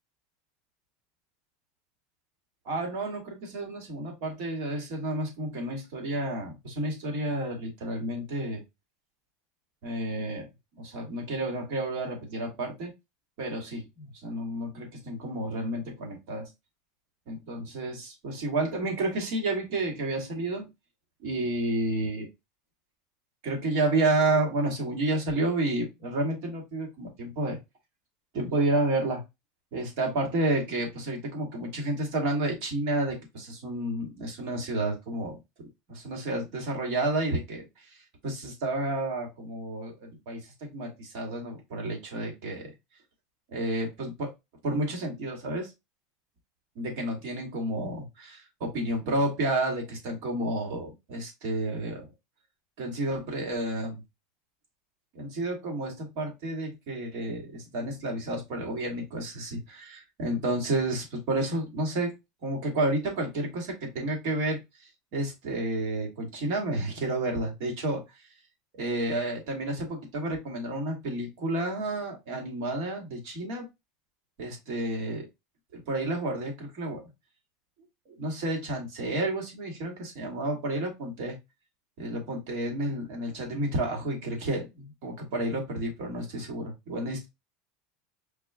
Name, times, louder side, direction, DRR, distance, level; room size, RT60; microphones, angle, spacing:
voice 1, 2.6-8.6 9.8-10.5 10.7-12.9 13.4-16.5 17.3-20.7 21.2-22.3 23.4-27.6 28.3-29.2 29.7-35.4 35.9-42.7 43.5-44.3 44.6-45.7 46.8-52.1 52.8-54.0 55.1-62.1 62.4-68.0 68.7-73.7 74.4-75.3 75.7-76.5 76.8-77.0 78.2-81.4 82.0-87.3, right 2 dB, 65° right, 2 dB, 2.3 m, -31 dB
5.0 x 2.3 x 3.7 m, 0.22 s
supercardioid pair, 125°, 0 cm